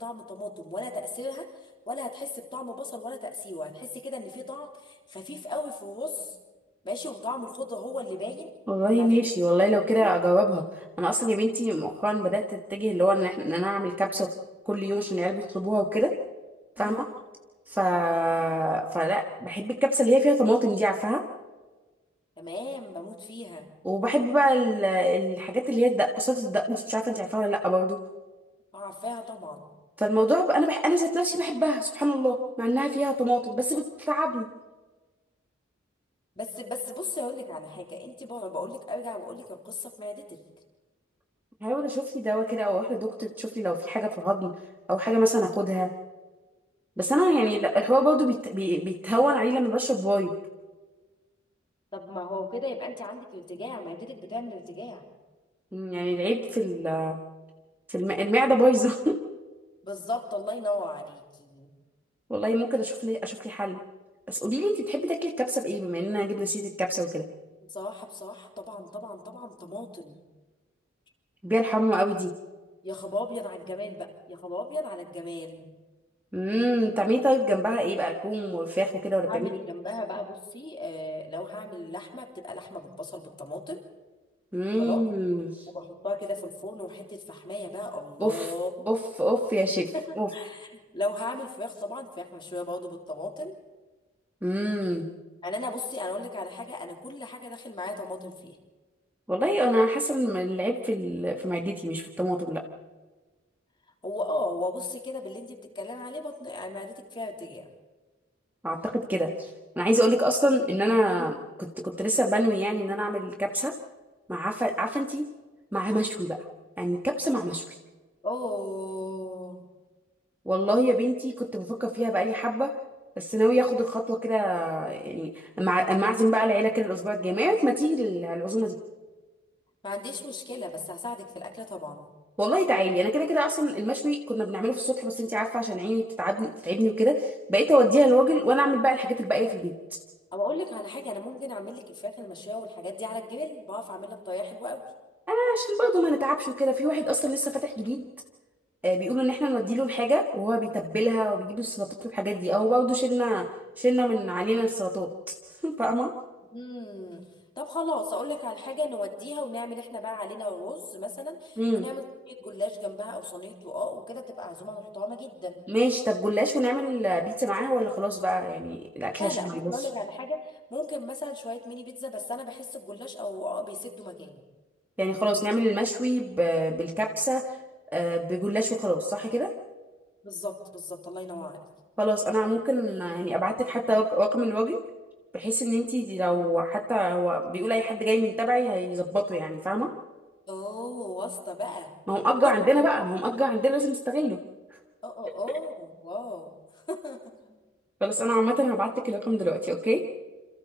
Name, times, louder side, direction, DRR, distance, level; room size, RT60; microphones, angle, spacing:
voice 1, 0.0-1.5 1.9-6.3 6.8-8.5 9.0-9.1 10.0-10.1 16.8-17.0 22.4-23.7 28.7-29.7 36.4-40.4 47.5-47.7 51.9-55.0 59.8-61.7 67.6-70.2 72.8-75.7 79.3-83.8 84.8-85.0 85.7-88.9 89.9-93.6 95.4-98.6 104.0-107.7 118.2-119.6 129.8-132.1 140.3-144.8 156.5-157.3 157.6-165.7 169.2-174.4 180.2-181.6 190.5-191.9 192.6-192.9 195.0-196.6 196.9-197.2 197.5-197.6, left 2 dB, 25° left, 2 dB, 3.5 m, -35 dB
voice 2, 8.7-14.3 14.7-16.1 16.8-17.0 17.7-21.2 23.8-28.0 30.0-34.5 41.6-44.5 44.9-45.9 47.0-50.3 55.7-57.2 57.9-59.2 62.3-63.8 64.3-67.3 71.4-72.3 76.3-79.6 84.5-85.7 88.2-88.5 88.9-89.9 90.2-90.3 94.4-95.1 99.3-102.6 108.6-109.5 109.8-113.7 114.3-115.3 115.7-116.4 116.8-117.8 120.5-122.7 123.2-128.8 132.4-139.7 145.3-148.0 148.8-153.5 153.8-155.3 155.6-156.1 161.6-161.9 165.7-169.7 175.0-177.4 177.9-179.5 182.0-184.8 185.3-189.9 192.1-194.4 198.0-200.0, equal, 10° right, 1 dB, 1.6 m, -25 dB
28.5 x 27.5 x 4.2 m, 1.2 s
head